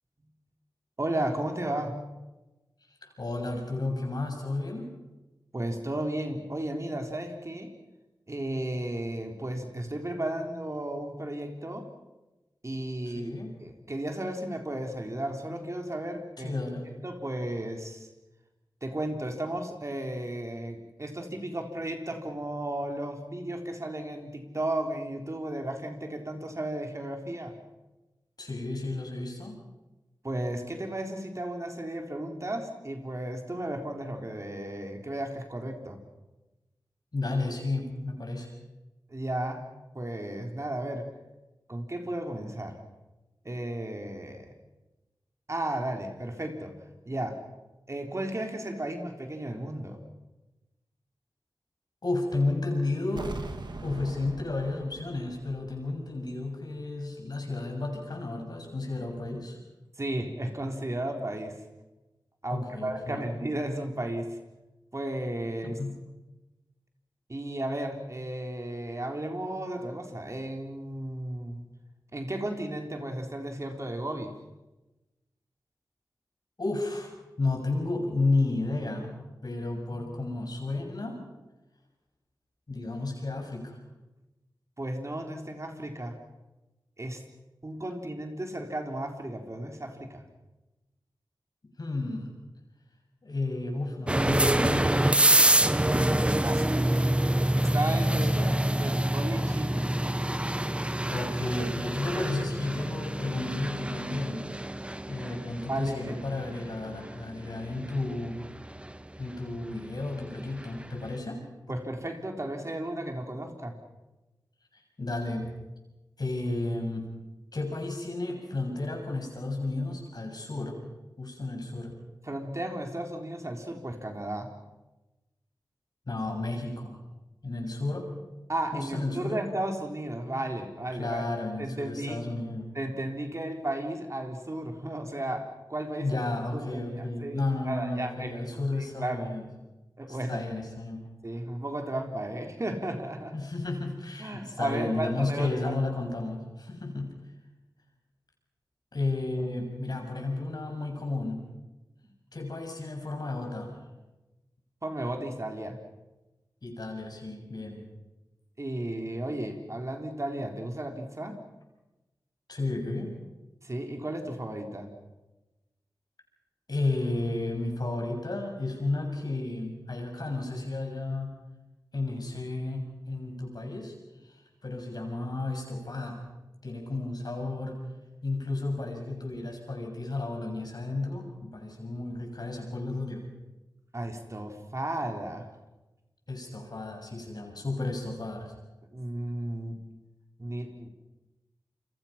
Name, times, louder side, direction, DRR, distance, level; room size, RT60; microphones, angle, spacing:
voice 1, 1.0-2.0 5.5-7.7 8.3-11.9 12.6-13.3 13.6-16.6 16.9-18.1 18.8-27.5 30.2-36.0 39.1-39.7 39.9-41.1 41.7-42.8 43.4-44.5 45.5-46.7 47.1-47.4 47.9-50.0 60.0-61.6 62.4-64.4 64.9-65.8 67.3-71.6 72.1-74.3 84.8-86.2 87.0-87.2 87.6-90.2 96.4-97.1 97.5-99.9 105.7-106.3 111.7-113.7 122.2-124.5 128.5-131.3 131.6-132.2 132.7-136.1 136.5-139.3 140.0-140.4 141.2-143.4 144.2-145.7 154.8-155.8 158.6-161.4 163.6-164.9 183.9-185.5 188.9-189.8 190.4-190.9, right 1 dB, 40° right, 3 dB, 3.7 m, -34 dB
voice 2, 2.9-4.9 13.1-13.6 15.5-15.7 16.4-16.8 28.4-29.6 37.1-38.5 52.0-53.3 53.8-59.6 62.5-63.3 65.6-65.9 76.6-77.1 77.4-79.1 79.4-81.2 82.7-83.8 91.8-92.4 93.2-95.0 98.1-98.9 101.1-104.4 105.1-108.4 109.2-111.4 115.0-115.5 116.2-117.1 117.5-120.8 121.2-121.9 126.1-127.0 127.4-128.1 128.7-129.4 130.4-130.6 131.0-132.7 136.0-139.4 140.1-141.0 143.3-147.1 148.9-151.5 152.3-153.8 156.6-157.8 162.5-163.1 166.7-171.3 171.9-173.9 174.2-176.2 176.6-177.8 178.2-183.2 186.3-188.5, left 2 dB, 55° left, 2 dB, 7.3 m, -32 dB
sound 1, 53.1-56.0 56.3-56.4, right 3 dB, 70° right, 2.5 m, -41 dB
train leave station bell stereo, 94.1-110.8, right 1 dB, 15° right, 1.0 m, -27 dB
28.5 x 24.5 x 5.9 m, 1.1 s
wide cardioid pair, 55°, 8 cm